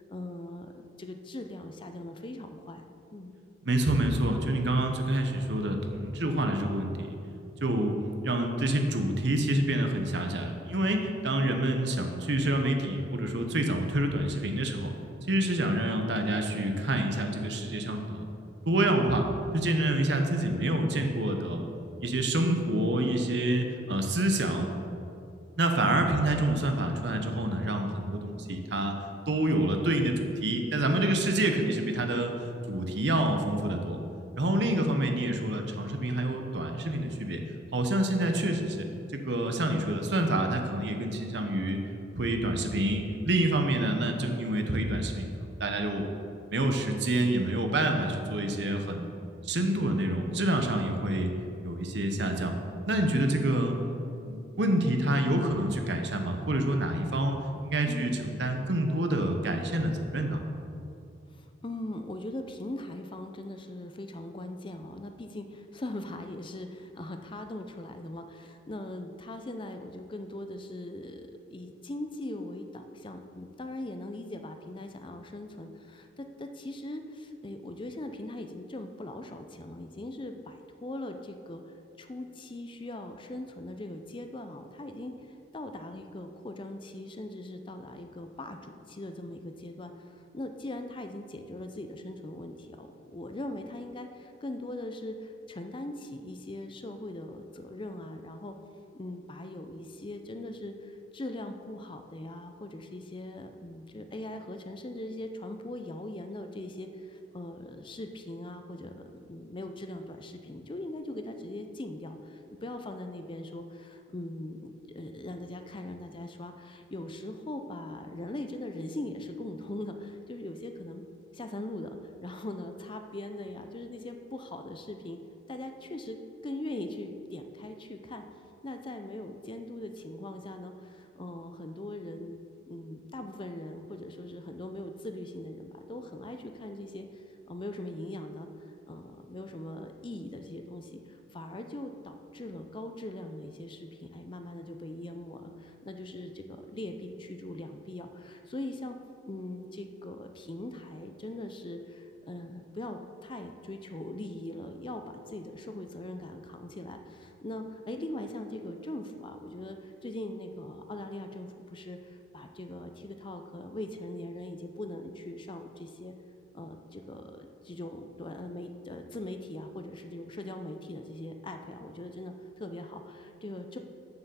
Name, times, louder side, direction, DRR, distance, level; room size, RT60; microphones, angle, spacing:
voice 1, 0.1-0.7 1.0-2.9 3.1-3.3 31.7-32.3 57.8-58.1 61.3-85.2 85.5-98.5 98.9-121.0 121.3-125.2 125.5-126.2 126.4-128.3 128.6-132.4 132.7-149.0 149.2-166.1 166.5-173.8, left 1 dB, 25° left, 7 dB, 0.5 m, -40 dB
voice 2, 3.6-7.1 7.6-14.9 15.3-18.3 18.7-19.3 19.5-21.7 22.0-24.7 25.6-28.9 29.3-32.3 32.7-34.0 34.4-37.4 37.7-38.9 39.1-41.8 42.1-46.1 46.5-49.1 49.4-51.3 51.6-52.5 52.9-53.7 54.1-60.4, right 1 dB, 65° right, 5 dB, 0.9 m, -27 dB
6.8 x 6.8 x 6.9 m, 2.6 s
head